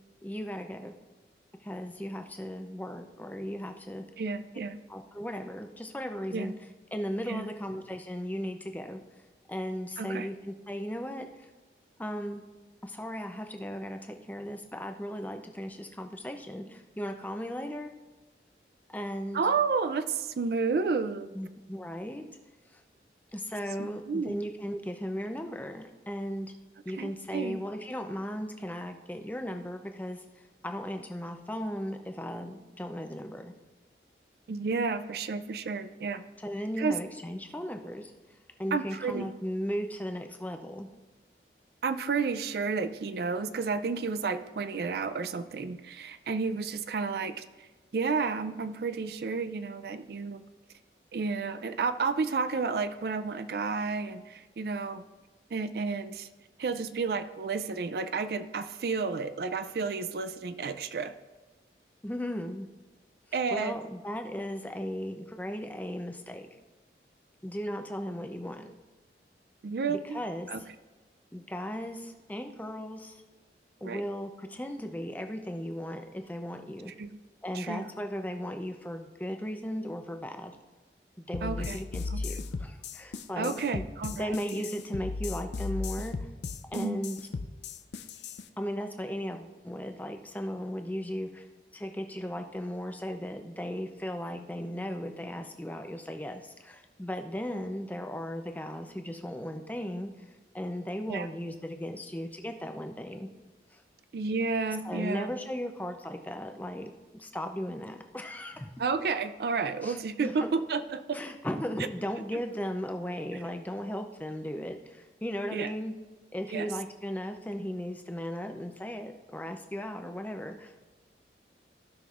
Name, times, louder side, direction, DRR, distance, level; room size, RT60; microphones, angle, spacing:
voice 1, 0.2-0.9 1.6-4.0 4.9-6.5 6.9-9.0 9.5-11.5 12.0-12.4 12.8-17.9 18.9-19.4 21.3-22.2 22.7-22.8 23.3-26.5 26.9-33.5 36.4-38.1 38.6-40.9 62.0-62.7 63.5-66.5 67.4-68.7 69.9-70.5 71.3-73.2 73.8-76.9 77.4-80.6 81.2-83.8 84.2-86.2 86.7-87.2 88.6-91.5 91.7-100.1 100.5-103.3 103.7-103.8 104.8-108.7 109.8-110.3 111.1-115.9 116.3-120.9, equal, 10° left, 5 dB, 0.5 m, -36 dB
voice 2, 4.2-4.8 6.3-6.5 7.3-7.5 10.0-10.3 19.3-21.3 23.8-24.4 26.9-27.6 34.5-36.2 36.8-37.0 38.7-39.3 41.8-47.7 47.9-50.4 51.1-55.0 55.5-56.3 56.6-61.1 63.3-63.8 69.6-70.2 70.5-70.6 73.8-74.0 77.0-77.1 77.5-77.9 81.4-81.8 82.1-82.2 83.4-84.7 86.7-87.0 101.1-101.3 104.1-105.3 108.8-111.2 112.3-112.4 115.5-115.7 116.5-116.7, right 4 dB, 60° right, 12 dB, 0.4 m, -31 dB
sound 1, 81.3-88.4, left 4 dB, 80° left, 0.5 m, -36 dB
16.0 x 5.9 x 2.5 m, 1.2 s
head